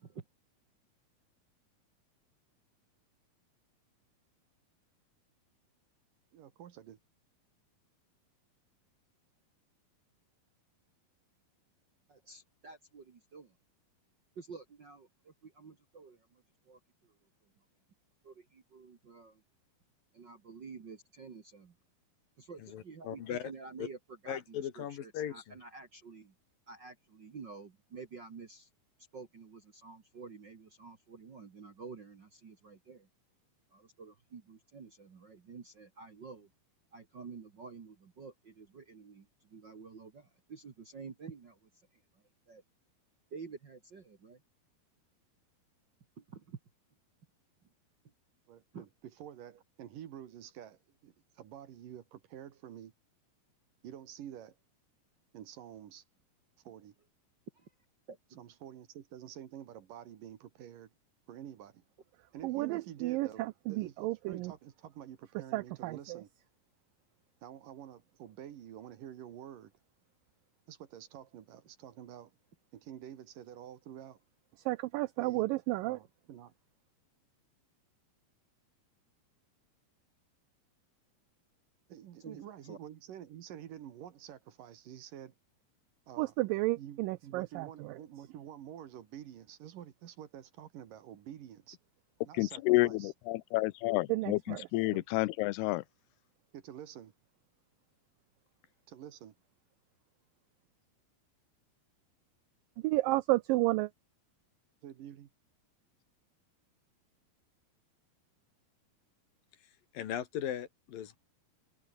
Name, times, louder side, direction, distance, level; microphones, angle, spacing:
voice 1, 6.3-7.0 48.5-52.9 53.8-54.6 55.3-56.0 56.6-56.9 58.4-60.9 61.3-61.8 62.3-66.3 67.4-69.7 70.7-72.3 72.7-74.2 75.2-75.5 75.8-76.5 81.9-85.3 86.1-86.3 86.8-91.8 92.3-93.1 94.9-95.0 96.5-97.1 98.9-99.3 104.8-105.3, right 10 dB, 65° right, 3.0 m, -49 dB
voice 2, 12.1-13.5 14.3-17.1 18.2-19.4 20.1-21.7 22.4-24.0 24.2-26.3 26.7-28.7 29.1-33.1 33.7-36.5 36.9-42.6 43.3-44.4 46.2-46.6 48.7-48.8 57.5-57.7 58.1-58.4 82.2-82.8, right 5 dB, 45° right, 1.5 m, -50 dB
voice 3, 22.6-23.5 23.8-23.9 24.3-25.5 109.9-111.2, left 10 dB, 65° left, 3.3 m, -38 dB
voice 4, 62.4-64.5 65.5-66.2 74.7-76.0 86.2-88.0 94.1-94.7 102.8-103.9, right 19 dB, 85° right, 2.0 m, -32 dB
voice 5, 92.4-95.8, left 20 dB, 90° left, 2.7 m, -30 dB
omnidirectional pair, 4.5 m